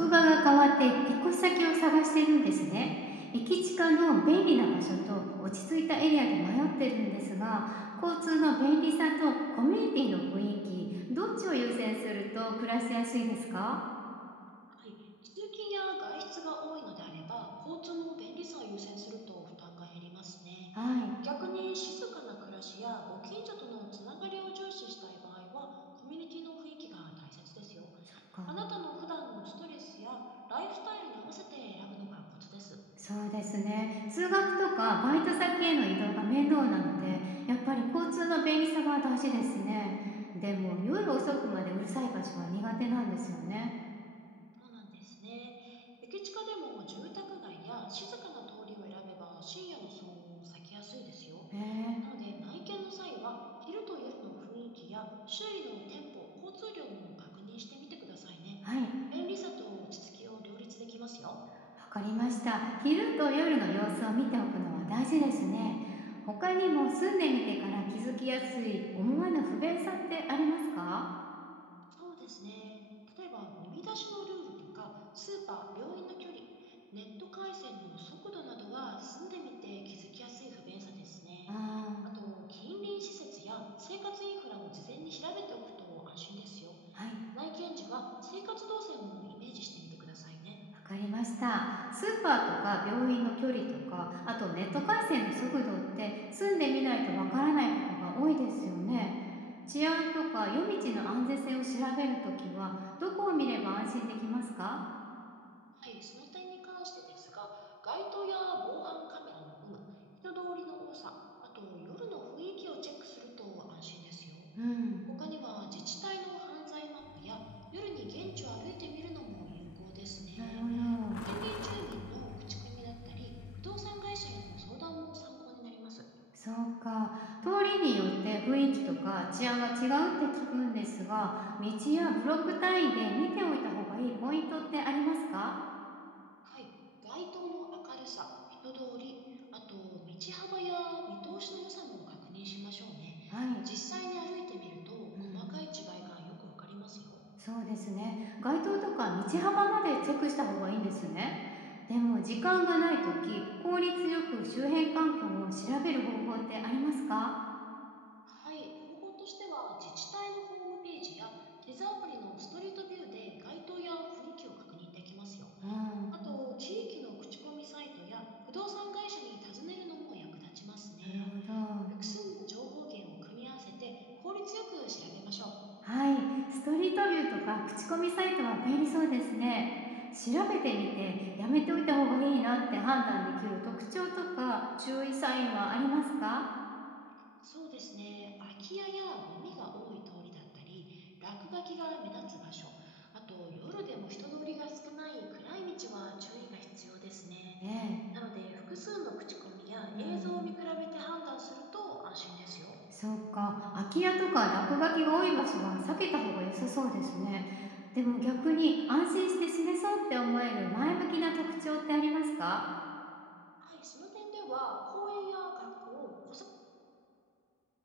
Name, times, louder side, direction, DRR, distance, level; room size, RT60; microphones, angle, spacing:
voice 1, 0.0-13.8 20.7-21.1 28.3-28.5 33.0-43.7 51.5-52.0 58.6-58.9 61.9-71.0 81.5-82.1 86.9-87.2 90.9-93.6 93.9-99.1 99.7-102.7 103.0-104.8 114.6-115.1 120.4-121.2 126.4-135.5 143.3-143.6 145.2-145.5 147.4-157.3 165.6-166.1 171.0-171.9 175.9-177.6 177.9-179.6 179.9-186.4 197.6-198.0 199.9-200.3 203.0-212.6, right 1 dB, 10° right, -1 dB, 0.6 m, -31 dB
voice 2, 14.8-28.2 28.5-32.8 44.6-51.8 52.0-53.4 53.7-58.6 59.1-61.4 72.0-72.8 73.2-87.1 87.3-90.6 105.8-111.2 111.4-114.8 115.1-121.0 121.3-126.0 136.4-136.7 137.0-138.3 138.6-147.2 158.3-165.8 166.1-171.6 171.9-175.6 187.4-197.9 198.1-202.8 213.6-216.4, right 2 dB, 55° right, 4 dB, 0.7 m, -44 dB
Truck, 117.0-124.6, left 5 dB, 65° left, 0.5 m, -48 dB
15.0 x 5.2 x 3.0 m, 2.6 s
head